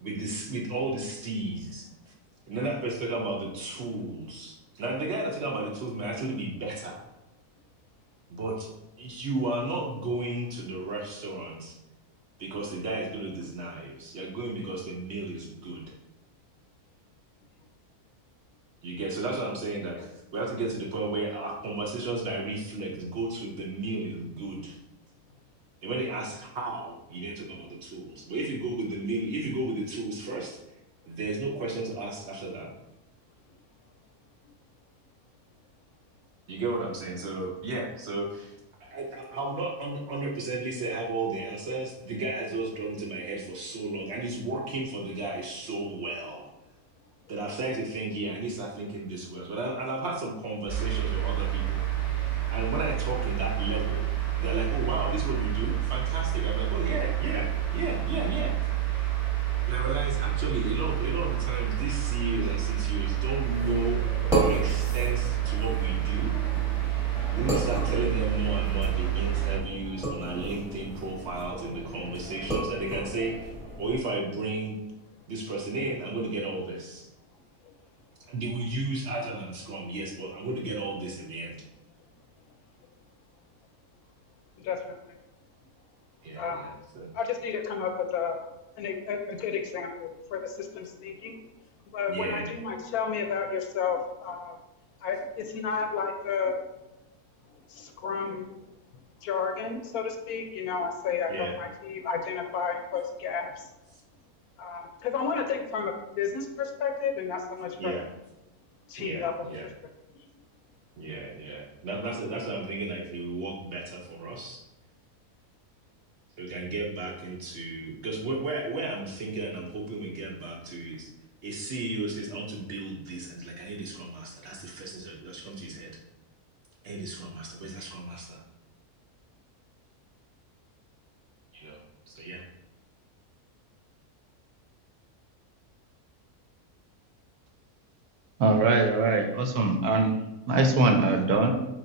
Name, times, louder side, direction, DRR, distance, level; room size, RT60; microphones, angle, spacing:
voice 1, 0.0-2.1 2.5-7.0 8.3-8.7 9.0-11.8 12.4-15.9 18.8-24.8 25.8-30.6 31.1-32.7 36.5-38.5 38.8-46.5 47.3-51.9 52.5-54.1 54.4-58.5 59.6-66.3 67.3-74.8 75.3-77.1 78.3-81.6 86.2-87.1 92.1-92.5 101.3-101.6 107.8-108.1 109.0-109.7 111.0-114.6 116.4-121.1 121.4-126.0 126.8-128.4 131.5-132.4, right 2 dB, 60° right, 0 dB, 0.7 m, -34 dB
sound 1, 50.7-69.6, right 13 dB, 30° left, 0.7 m, -28 dB
sound 2, 63.5-74.0, right 1 dB, ahead, 1.0 m, -34 dB
voice 2, 84.6-85.0 86.4-86.6 87.1-88.5 88.8-91.4 91.9-94.6 95.0-96.6 97.7-98.5 99.2-103.7 104.6-107.9 108.9-109.4, left 6 dB, 80° left, 5 dB, 1.1 m, -32 dB
voice 3, 138.4-140.1 140.5-141.5, right 3 dB, 80° right, 4 dB, 1.1 m, -22 dB
4.6 x 3.3 x 2.6 m, 0.94 s
omnidirectional pair, 1.6 m